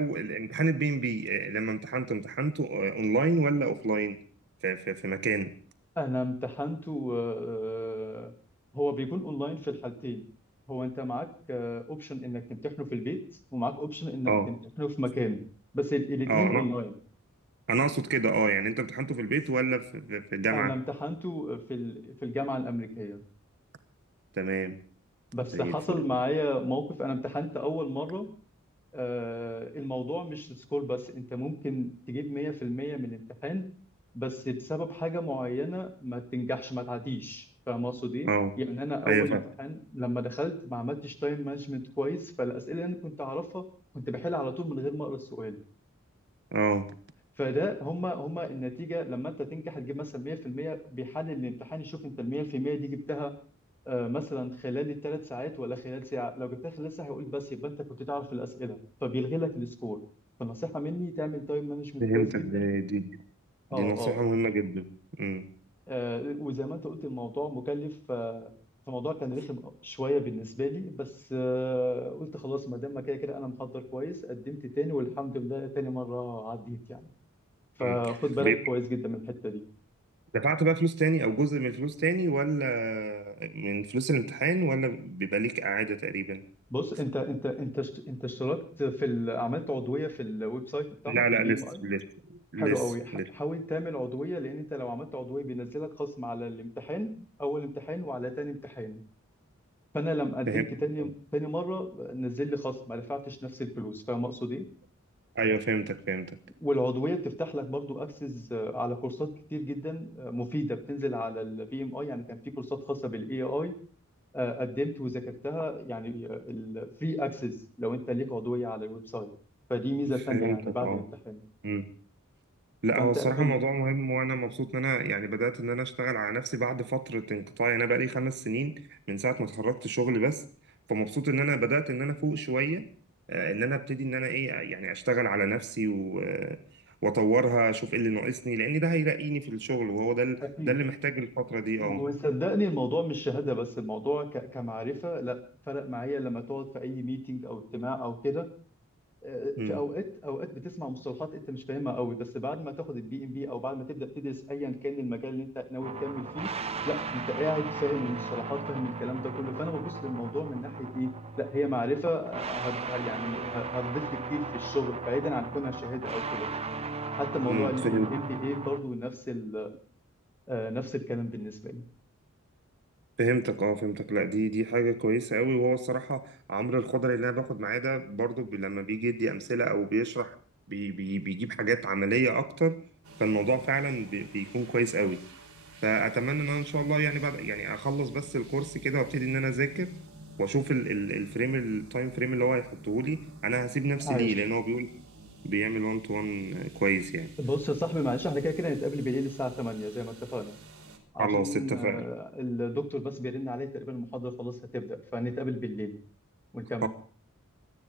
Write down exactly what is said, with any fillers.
الامتحان البي ام بي لما امتحنته امتحنته اونلاين ولا اوفلاين في, في, في مكان؟ انا امتحنته آه، هو بيكون اونلاين في الحالتين. هو انت معاك اوبشن انك تمتحنه في البيت، ومعاك اوبشن انك اه تمتحنه في مكان، بس الاثنين اه انا اونلاين. انا اقصد كده، اه يعني انت امتحنته في البيت ولا في في في انا الجامعة؟ امتحنته في ال- في الجامعه الامريكيه. تمام. بس زي حصل الفل. معايا موقف، انا امتحنت اول مره. آه، الموضوع مش سكور بس، انت ممكن تجيب مية في المية من الامتحان، بس بسبب حاجه معينه ما تنجحش، ما تعديش. فاهم اقصد ايه؟ اه يعني انا ايوه اول فاهم. امتحان لما دخلت ما عملتش تايم مانجمنت كويس، فالاسئله اللي انا كنت اعرفها كنت بحل على طول من غير ما اقرا السؤال. اه فده هما هما النتيجه لما انت تنجح تجيب مثلا مية في المية، بيحلل الامتحان يشوف انت ال مية في المية دي جبتها آه، مثلا خلال الثلاث ساعات ولا خلال ساعه. لو جبتها خلال ساعه هيقول بس يبقى انت كنت تعرف الاسئله، فبيلغي لك السكور. فنصيحه مني تعمل تايم مانجمنت كويس فهمتك. جدا. دي دي دي اه نصيحة اه مهمة جدا. امم آه، وزي ما انت قلت الموضوع مكلف. آه، فالموضوع كان رخم شويه بالنسبه لي، بس آه، قلت خلاص ما دام ما كده كده انا محضر كويس، قدمت تاني والحمد لله تاني مره عديت يعني. امم فخد بالك كويس جدا من الحته دي. دفعت بقى فلوس تاني او جزء من الفلوس تاني، ولا من فلوس الامتحان، ولا بيبقى ليك اعادة تقريبا؟ بص، انت انت انت اشت- انت اشتركت في ال- عملت عضويه في الويب سايت لا بتاعهم في لا، البي ام لسه اي. لسه حلو قوي. لسه ح- لسه. حاول تعمل عضويه، لان انت لو عملت عضويه بينزلك خصم على الامتحان، اول امتحان وعلى تاني امتحان. فانا لما قدمت فهمت. تاني تاني مره نزل لي خصم، ما دفعتش نفس الفلوس. فاهم اقصد ايه؟ ايوه فهمتك فهمتك. والعضويه بتفتح لك برضو اكسس على كورسات كتير جدا آه، مفيده بتنزل على البي ام اي. يعني كان في كورسات خاصه بالاي اي قدمت وذاكرتها، يعني الفري اكسس لو انت ليك عضويه على الويب سايت. فدي ميزه تانيه يعني فهمتك بعد اه. الامتحان. امم لا هو فانت الصراحة قبل. موضوع مهم، وأنا مبسوط إن أنا يعني بدأت إن أنا أشتغل على نفسي بعد فترة انقطاع. يعني أنا بقالي خمس سنين من ساعة ما اتخرجت شغل بس. فمبسوط إن أنا بدأت إن أنا فوق شوية، آه، إن أنا أبتدي إن أنا إيه يعني أشتغل على نفسي و... آه، وأطورها، أشوف إيه اللي ناقصني، لأن ده هيلاقيني في الشغل، وهو ده ال- ده اللي اكيد. محتاج الفترة دي أه. وصدقني الموضوع مش شهاده بس، الموضوع ك- كمعرفه. لا، فرق معايا لما تقعد في اي ميتنج او اجتماع او كده. آه، في أمم اوقات اوقات بتسمع مصطلحات انت مش فاهمها قوي، بس بعد ما تاخد البي ام بي او بعد ما تبدا تدرس ايا كان المجال اللي انت ناوي تكمل فيه، لا انت قاعد فاهم المصطلحات، فاهم الكلام ده كله. فانا ببص للموضوع من ناحيه ايه؟ لا هي معرفه آه، هت يعني ه- هتضيف لي كتير في الشغل بعيدا عن كونها شهاده او كده. حتى موضوع أمم فهمت. الام بي اي برضه نفس ال- آه، نفس الكلام بالنسبه لي. فهمتك اه فهمتك. لا دي دي حاجة كويسة قوي. وهو الصراحة عمرو الخضري اللي انا باخد معاه ده برضو ب- لما بيجي يدي امثلة او بيشرح، بي بي بيجيب حاجات عملية اكتر. فالموضوع فعلا بي بيكون كويس قوي. فاتمنى ان انا ان شاء الله يعني بعد يعني اخلص بس الكورس كده وابتدي ان انا اذاكر، واشوف ال- ال- الفريم التايم فريم اللي هو هيحطه لي. انا هسيب نفسي ليه، لان عايش. هو بيقول بيعمل واحد تو واحد كويس يعني. بص يا صاحبي، معلش احنا كده كده نتقابل بالليل الساعه تمانية زي ما اتفقنا. خلاص عشان اتفقنا. آه، الدكتور بس بيرن عليه تقريبا، المحاضرة خلاص هتبدأ، فنتقابل بالليل ونكمل.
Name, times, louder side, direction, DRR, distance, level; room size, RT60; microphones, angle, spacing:
voice 1, 0.0-4.2 4.6-5.5 14.3-14.5 16.3-16.6 17.7-20.7 24.4-24.8 25.5-26.0 38.2-38.5 39.1-39.4 46.5-46.9 62.0-63.1 63.7-64.9 65.2-65.5 77.8-78.0 78.4-78.6 80.3-86.4 91.1-92.0 92.5-92.8 93.1-93.2 100.5-100.6 105.3-106.4 120.3-121.0 121.6-121.9 122.8-128.7 129.1-130.4 130.9-132.8 133.3-136.6 137.0-140.4 140.6-142.0 149.6-149.8 167.4-168.1 173.2-176.2 176.5-180.3 180.7-182.8 183.2-185.2 185.8-189.9 190.4-194.9 195.4-197.3 201.2-202.0 206.8-206.9, right 3 dB, 55° right, 12 dB, 1.2 m, -28 dB
voice 2, 6.0-8.3 8.7-10.2 10.7-13.2 13.5-15.4 15.7-16.9 20.5-23.2 25.3-28.3 28.9-33.7 34.1-38.3 38.6-43.6 43.9-45.6 47.4-53.3 53.9-57.7 58.1-60.0 60.4-62.7 63.7-64.2 65.9-68.5 68.9-77.1 77.8-79.6 86.7-91.8 92.6-99.0 99.9-104.7 106.6-113.7 114.3-119.3 119.7-121.4 123.0-123.5 140.4-140.8 141.8-145.4 145.7-148.5 149.2-156.5 156.9-161.1 161.4-166.5 167.2-169.7 170.5-171.8 194.0-194.4 197.4-200.6 201.1-206.0 206.5-206.9, equal, 10° left, 6 dB, 2.2 m, -33 dB
sound 1, 155.8-168.8, right 4 dB, 30° right, 0.9 m, -37 dB
sound 2, 183.0-201.0, right 1 dB, 85° right, 3.9 m, -49 dB
25.0 x 10.0 x 5.2 m, 0.41 s
head